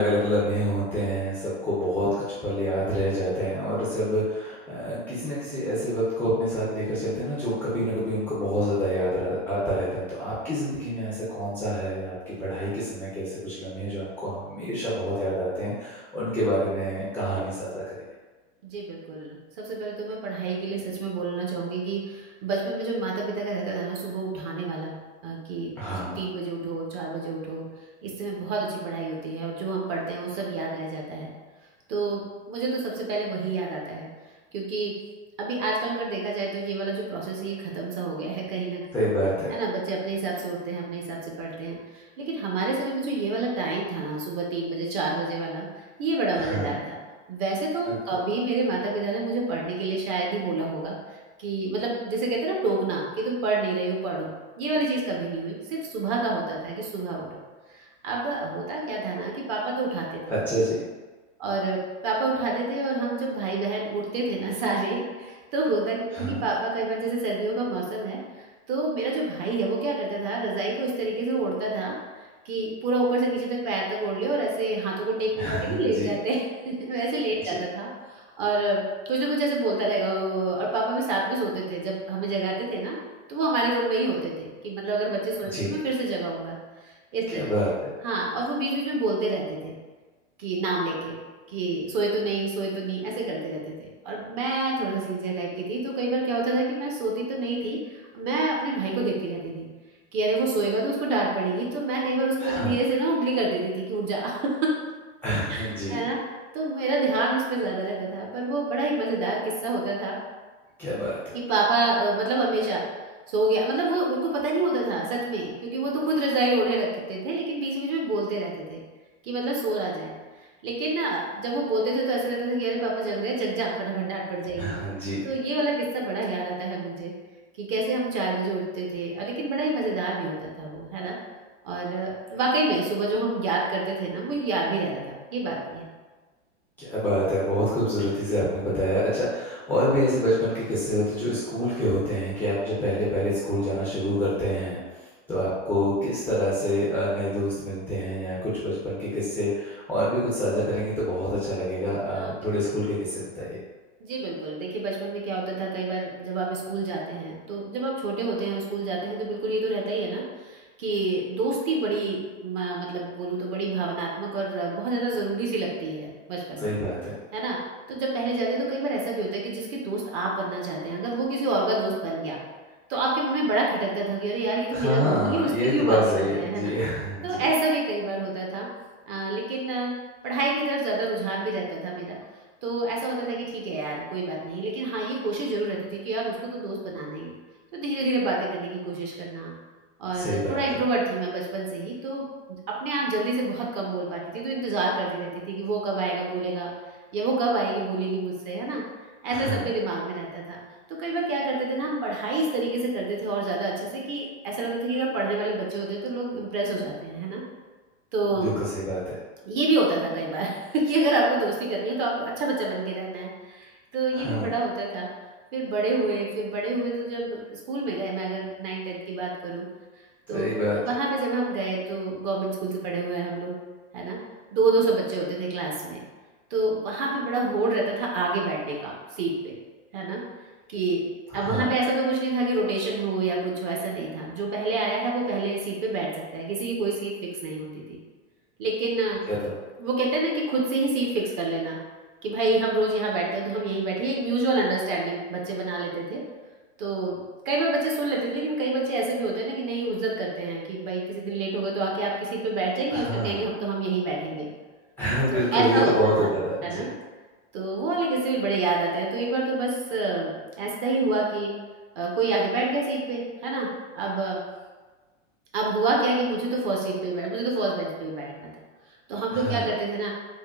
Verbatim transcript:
अलग लम्हे होते हैं, सबको बहुत कुछ पल याद रह जाते हैं और सब अ, किसी न किसी ऐसे वक़्त को अपने साथ लेकर चलते हैं ना, जो कभी न कभी उनको बहुत ज़्यादा याद र आता रहता है। तो आपकी ज़िंदगी में ऐसा कौन-सा है? आपकी पढ़ाई के समय के ऐसे कुछ लम्हे जो आपको हमेशा बहुत याद आते हैं? उनके बारे में कहानी साझा करें। जी, बिल्कुल। सबसे पहले तो मैं पढ़ाई के लिए सच में बोलना चाहूँगी कि बचपन में जो माता-पिता का रहता था ना सुबह उठाने वाला अ, कि स हाँ, तीन बजे उठो, चार बजे उठो, इस समय बहुत अच्छी पढ़ाई होती है और जो हम पढ़ते हैं वो सब याद रह जाता है। तो मुझे तो सबसे पहले वही याद आता है क्योंकि अभी आजकल अगर देखा जाए तो ये वाला जो प्रोसेस है ये ख़त्म सा हो गया है कहीं न कहीं, सही बात है। है ना? बच्चे अपने हिसाब से उठते हैं, अपने हिसाब से पढ़ते हैं। लेकिन हमारे समय में जो ये वाला टाइम था ना सुबह तीन बजे, चार बजे वाला, ये बड़ा हाँ, मज़ेदार था। वैसे तो बिल्कुल। कभी मेरे माता-पिता ने मुझे पढ़ने के लिए शायद ही बोला होगा कि मतलब जैसे कहते हैं ना टोकना कि तुम पढ़ नहीं रही हो, पढ़ो। ये वाली चीज़ कभी नहीं हुई। सिर्फ़ सुबह का होता था कि सुबह उठो। अब होता क्या था ना कि पापा तो उठाते थे अच्छा जी। और पापा उठाते थे और हम जब भाई-बहन उठते थे ना सारे, तो होता क्या था कि हाँ, पापा कई बार जैसे सर्दियों का मौसम है, तो मेरा जो भाई है वो क्या करता था रज़ाई को इस तरीके से ओढ़ता था कि पूरा ऊपर से नीचे तक पैर तक ओढ़ लिया और ऐसे हाथों को टेक लगा के नहीं लेट जी, जाते वैसे लेट जी। जाता था और कुछ ना कुछ ऐसे बोलता रहेगा ओ और पापा भी साथ में सोते थे। जब हमें जगाते थे ना, तो वो हमारे रूम में ही होते थे कि मतलब अगर बच्चे सोएंगे तो जी, मैं फिर से जगाऊँगा, इस क्या तरीके से। बात है! हाँ, और वो बीच-बीच में बोलते रहते थे कि नाम लेके कि सोए तो नहीं, सोए तो नहीं, ऐसे करते रहते थे। और मैं थोड़ा-सा सिंसियर टाइप की थी, तो कई बार क्या होता था कि मैं सोती तो नहीं थी, मैं अपने भाई को देखती रहती थी कि अरे वो सोएगा तो उसको डाँट पड़ेगी, तो मैं कई बार उसके ऊपर हाँ, धीरे से ना उँगली कर देती थी कि उठ जा। जी, है ना? तो मेरा ध्यान उस पे ज़्यादा रहता था, पर वो बड़ा ही मज़ेदार किस्सा होता था क्या बात है! कि पापा अ, मतलब हमेशा सो गया मतलब वो उनको पता नहीं होता था सच में क्योंकि वो तो खुद रज़ाई ओढ़े रखते थे, लेकिन बीच-बीच में बोलते रहते थे कि मतलब सो ना जाए। लेकिन ना जब वो बोलते थे तो ऐसा लगता था कि अरे पापा जग रहे हैं, जग जा फटाफट डाँट पड़ जाएगी। जी, तो ये वाला किस्सा बड़ा याद आता है मुझे कि कैसे हम चार बजे उठते थे अ, लेकिन बड़ा ही मज़ेदार भी होता था वो, है ना? और वाक़ई में सुबह जो हम याद करते थे ना, वो याद भी रहता था, ये बात भी है। क्या बात है! बहुत खूबसूरती से आपने बताया। अच्छा, और भी ऐसे बचपन के किस्से होते हैं जो स्कूल के होते हैं कि आप जब पहले-पहले स्कूल जाना शुरू करते हैं, तो आपको किस तरह से अ, नए दोस्त मिलते हैं या कुछ बचपन के किस्से और भी कुछ साझा करेंगे तो बहुत अच्छा लगेगा। अ, हाँ। थोड़े स्कूल के किस्से बताइए। जी, बिल्कुल। देखिए, बचपन में क्या होता था कई बार जब आप स्कूल जाते हैं, तो जब आप छोटे होते हैं और स्कूल जाते हैं तो बिल्कुल ये तो रहता ही है ना कि दोस्ती बड़ी म मतलब बोलूँ तो बड़ी भावनात्मक और बहुत ज़्यादा ज़रूरी सी लगती है बचपन में, सही बात है। है ना? तो जब पहले जाते हैं तो कई बार ऐसा भी होता है कि जिसके दोस्त आप बनना चाहते हैं, अगर वो किसी और का दोस्त बन गया, तो आपके मन में बड़ा खटकता था कि अरे यार! ये तो मेरा दोस्त है, ये हाँ, उससे ये तो क्यों बात बात कर सही रहा है, है। है ना? जी, तो जी। ऐसा भी कई बार होता था। अ, लेकिन अ, पढ़ाई की तरफ ज़्यादा रुझान भी रहता था मेरा। तो ऐसा होता था कि ठीक है यार, कोई बात नहीं। लेकिन हाँ, ये कोशिश ज़रूर रहती थी कि यार उसको तो दोस्त बनाना ही है। तो धीरे-धीरे बातें करने की कोशिश करना और सही थोड़ा बात है। इंट्रोवर्ट थी मैं बचपन से ही, तो अपने आप जल्दी से बहुत कम बोल पाती थी। तो इंतज़ार करती रहती थी कि वो कब आएगा बोलेगा या वो कब आएगी बोलेगी मुझसे, है ना? ऐसा सबके दिमाग में रहता था। तो कई बार क्या करते थे ना, हम पढ़ाई इस तरीके से करते थे और ज़्यादा अच्छे से कि ऐसा लगता था कि अगर पढ़ने वाले बच्चे होते हैं तो लोग इम्प्रेस हो जाते हैं, है ना? तो बिल्कुल सही बात है। ये भी होता था कई बार कि अगर आपको दोस्ती करनी है तो आपको अच्छा बच्चा बन के रहना है। तो ये भी हाँ, बड़ा होता था। फिर बड़े हुए, फिर बड़े हुए तो जब स्कूल में गए, मैं अगर नाइन टेंथ की बात करूँ, तो सही बात है। वहाँ पे जब हम गए तो गवर्नमेंट स्कूल से पढ़े हुए हैं हम लोग, है ना? दो दो सौ बच्चे होते थे क्लास में। तो वहाँ पे बड़ा होड़ रहता था आगे बैठने का सीट पे, है ना? कि अब वहाँ पे हाँ, ऐसा तो कुछ नहीं था कि रोटेशन हो या कुछ हो, ऐसा नहीं था। जो पहले आया है वो पहले सीट पे बैठ सकता है, किसी की कोई सीट फिक्स नहीं होती थी। लेकिन अ, क्या बात वो कहते हैं ना कि खुद से ही सीट फिक्स कर लेना, कि भाई हम रोज़ यहाँ बैठते हैं तो हम यहीं बैठे, एक म्यूचुअल अंडरस्टैंडिंग बच्चे बना लेते थे। तो कई बार बच्चे सुन लेते थे, लेकिन कई बच्चे ऐसे भी होते हैं ना कि नहीं इज़्ज़त करते हैं कि भाई किसी दिन लेट हो गए तो आके आपकी सीट पे बैठ जाएँगे और फिर कहेंगे हाँ, हम तो हम यहीं बैठेंगे। तो बिल्कुल, ऐसा ये तो होता बहुत था, होता था। है ना? जी, तो वो वाले किस्से भी बड़े याद आते हैं। तो एक बार तो बस अ, ऐसा ही हुआ कि अ, कोई आके बैठ गया सीट पे, है ना? अब अब हुआ क्या कि मुझे तो फर्स्ट सीट पे ही बैठ मुझे तो फर्स्ट बेंच पे ही बैठना था। तो हम लोग क्या हाँ, करते थे ना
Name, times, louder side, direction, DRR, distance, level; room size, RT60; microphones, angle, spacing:
voice 1, 0.0-17.9 25.8-26.2 38.9-39.6 46.4-46.7 47.8-48.2 60.3-60.9 66.1-66.4 75.4-76.2 77.4-77.6 85.5-85.8 87.3-87.9 102.4-102.8 105.2-106.0 110.8-111.3 124.6-125.3 136.8-144.8 145.3-153.6 166.6-167.2 174.7-177.4 190.1-190.8 199.3-199.7 208.4-209.2 214.1-214.5 220.3-220.8 231.3-231.7 239.3-239.6 252.9-253.4 255.0-256.9 269.3-269.7, equal, 5° left, -10 dB, 0.3 m, -27 dB
voice 2, 18.6-25.0 25.2-25.7 26.2-27.7 28.0-31.3 31.9-34.1 34.5-34.9 35.4-38.9 39.5-45.7 46.0-46.9 47.3-50.9 51.4-57.3 58.0-60.4 61.4-68.2 68.7-71.9 72.4-78.8 79.1-83.0 83.3-86.6 86.8-87.4 88.0-89.8 90.4-91.2 91.5-99.7 100.1-104.5 105.5-106.2 106.5-110.2 111.3-112.8 113.3-118.8 119.2-120.1 120.6-124.8 125.2-127.1 127.6-131.2 131.6-135.0 135.3-135.8 152.2-152.7 154.0-166.7 167.3-167.6 167.9-172.4 172.9-176.7 177.2-178.7 179.1-179.9 180.2-182.2 182.6-187.3 187.7-189.5 190.0-192.2 192.8-196.7 197.1-198.8 199.2-200.6 200.9-207.4 208.1-208.6 209.5-215.1 215.5-219.6 220.3-223.5 223.9-224.2 224.5-226.0 226.5-229.5 229.9-230.2 230.7-231.1 231.3-238.0 238.6-239.2 239.8-241.8 242.2-246.2 246.8-247.2 247.4-254.5 255.3-256.3 256.6-256.9 257.5-261.5 262.0-263.7 263.9-264.4 265.5-268.5 269.1-270.1, right 2 dB, 45° right, -1 dB, 0.8 m, -28 dB
3.6 x 2.1 x 2.3 m, 1.3 s
hypercardioid pair, 125°, 36 cm